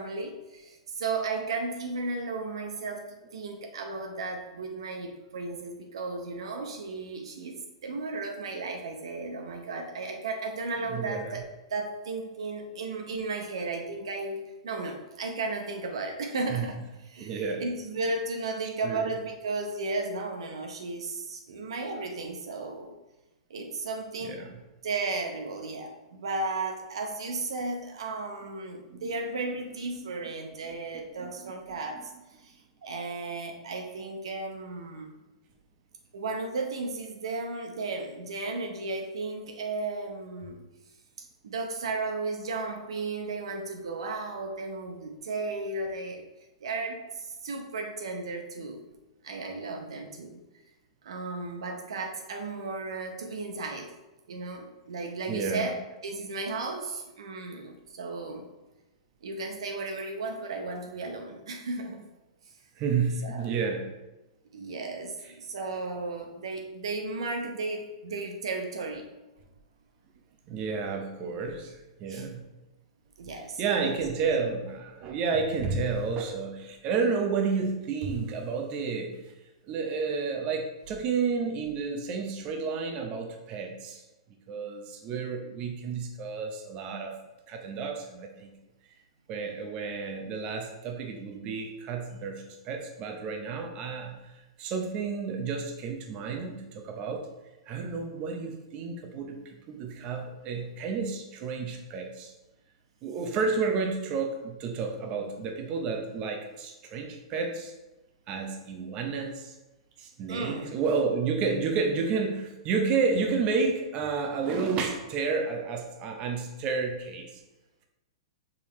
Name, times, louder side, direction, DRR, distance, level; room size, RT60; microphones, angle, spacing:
voice 1, 0.0-11.4 11.7-16.8 17.1-22.9 23.5-24.4 24.8-32.1 32.4-32.5 32.8-35.1 36.1-40.6 41.2-46.2 46.6-48.8 49.2-50.4 51.0-53.9 54.3-58.5 59.2-62.0 63.2-63.5 64.5-69.1 72.1-72.3 73.2-73.9 110.3-110.7, right 3 dB, 65° right, 3 dB, 0.8 m, -34 dB
voice 2, 10.9-11.3 16.5-16.7 17.2-17.6 18.8-19.1 24.2-24.5 28.9-29.2 29.5-29.7 30.9-32.1 55.3-55.7 62.8-63.8 70.5-72.5 73.3-79.2 79.7-84.0 84.5-87.2 87.5-88.5 89.3-97.3 97.7-102.3 103.0-107.7 108.3-109.5 110.0-117.4, right 5 dB, 35° right, 4 dB, 0.9 m, -31 dB
6.7 x 4.9 x 3.1 m, 1.0 s
figure-of-eight pair, 105°, 3 cm